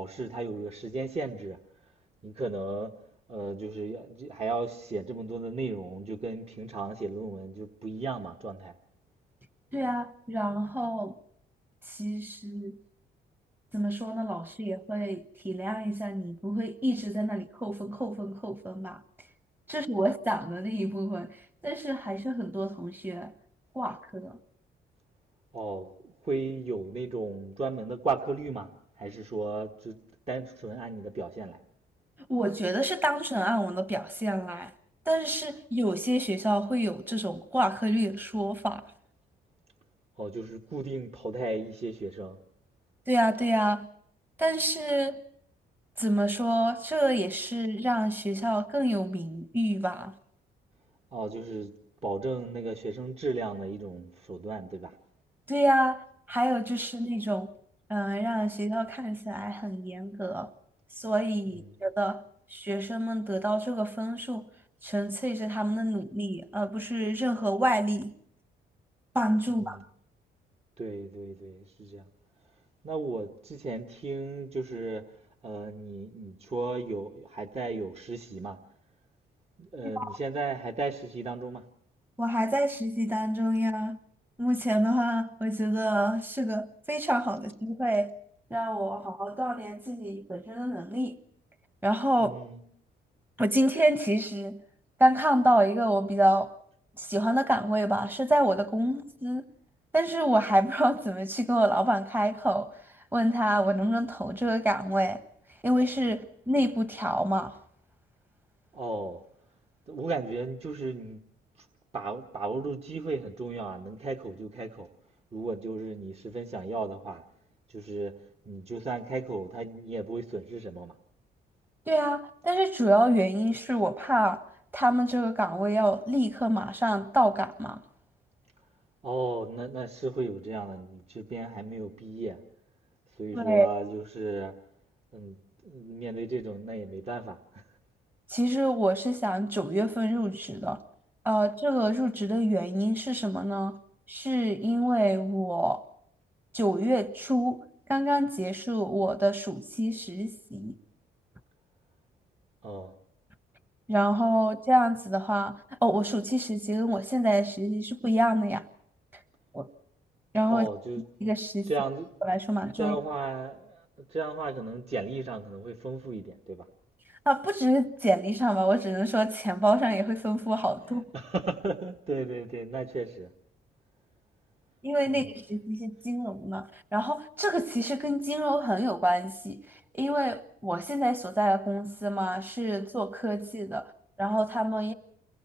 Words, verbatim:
考试它有一个时间限制，你可能呃就是还要写这么多的内容，就跟平常写论文就不一样嘛，状态。对啊，然后其实怎么说呢，老师也会体谅一下你，不会一直在那里扣分、扣分、扣分吧？这是我想的那一部分，但是还是很多同学挂科。哦，会有那种专门的挂科率吗？还是说只单纯按你的表现来？我觉得是单纯按我的表现来，但是有些学校会有这种挂科率的说法。哦，就是固定淘汰一些学生。对呀，对呀，但是怎么说，这也是让学校更有名誉吧？哦，就是保证那个学生质量的一种手段，对吧？对呀，还有就是那种，嗯、让学校看起来很严格，所以觉得学生们得到这个分数，纯粹是他们的努力，而不是任何外力帮助吧。嗯，对对对，是这样。那我之前听就是呃，你你说有还在有实习嘛？呃，你现在还在实习当中吗？我还在实习当中呀。目前的话，我觉得是个非常好的机会，让我好好锻炼自己本身的能力。然后，嗯，我今天其实刚看到一个我比较喜欢的岗位吧，是在我的公司，但是我还不知道怎么去跟我老板开口，问他我能不能投这个岗位，因为是内部调嘛。哦，我感觉就是你把把握住机会很重要啊，能开口就开口。如果就是你十分想要的话，就是你就算开口，他你也不会损失什么嘛。对啊，但是主要原因是我怕他们这个岗位要立刻马上到岗嘛。哦，那那是会有这样的，你这边还没有毕业，所以对，说就是嗯，面对这种那也没办法。其实我是想九月份入职的，呃，这个入职的原因是什么呢？是因为我九月初刚刚结束我的暑期实习，哦，然后这样子的话，哦，我暑期实习跟我现在的实习是不一样的呀。我然后哦，就一个实习对这样我来说蛮这样重要。的话，这样的话可能简历上可能会丰富一点，对吧？啊，不只是简历上吧，我只能说钱包上也会丰富好多。对对对，那确实。因为那嗯，个实习是金融嘛，然后这个其实跟金融很有关系，因为我现在所在的公司嘛是做科技的，然后他们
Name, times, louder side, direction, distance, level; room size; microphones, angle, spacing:
voice 1, 0.0-1.6 2.2-2.9 3.3-8.7 25.5-28.7 29.0-30.0 30.3-31.6 40.2-42.4 51.1-51.7 52.0-55.0 61.7-61.8 69.5-69.8 70.8-72.0 72.8-75.1 75.4-78.6 79.6-81.6 92.2-92.6 108.7-109.2 109.9-111.2 111.6-111.7 111.9-114.9 115.3-117.2 117.7-118.1 118.4-120.9 129.0-132.4 133.2-134.5 135.1-135.4 135.6-137.6 152.6-152.9 160.5-161.0 161.7-162.1 162.8-166.7 170.9-173.3 175.1-175.3, right 3 dB, 30° right, 1.6 m, -35 dB
voice 2, 9.7-11.2 11.9-12.8 13.7-19.0 19.7-21.3 21.6-23.3 23.7-24.4 32.3-34.7 35.1-38.8 43.1-43.9 44.4-45.2 46.0-50.1 55.5-56.0 56.3-57.5 57.9-60.5 61.0-62.2 62.5-64.5 64.8-68.1 69.1-69.8 80.0-80.2 82.2-84.0 84.4-88.1 88.5-91.2 91.8-92.4 93.4-94.6 95.0-96.5 97.0-99.4 99.9-102.7 103.1-105.2 105.6-107.6 121.9-124.4 124.7-127.8 133.3-133.7 138.3-140.8 141.2-143.8 144.1-145.8 146.5-147.6 147.9-150.7 153.9-158.7 159.5-159.7 160.3-160.7 161.2-161.7 162.2-163.0 167.3-171.0 174.8-179.6 179.9-183.9 184.2-184.9, right 1 dB, 10° right, 1.4 m, -27 dB
29.0 x 23.0 x 4.6 m
cardioid pair, 90°, 20 cm